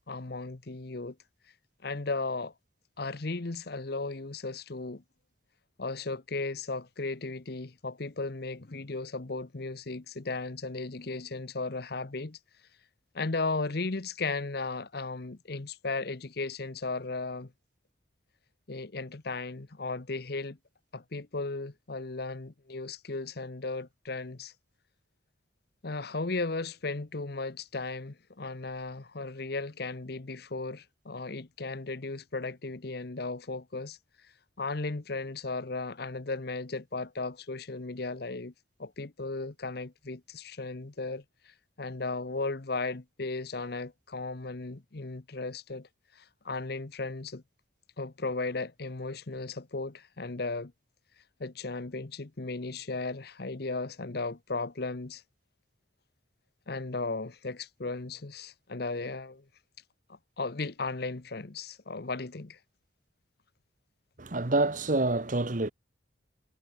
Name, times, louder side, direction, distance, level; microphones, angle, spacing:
voice 1, 0.1-1.2 1.8-2.5 3.0-5.0 5.8-12.4 13.1-17.5 18.7-20.6 20.9-24.5 25.8-34.0 34.6-38.5 38.8-45.9 46.1-47.4 48.0-50.7 51.4-55.2 56.7-59.4 60.4-62.6, left 3 dB, 55° left, 1.0 m, -36 dB
voice 2, 64.2-65.7, right 2 dB, 45° right, 1.1 m, -27 dB
head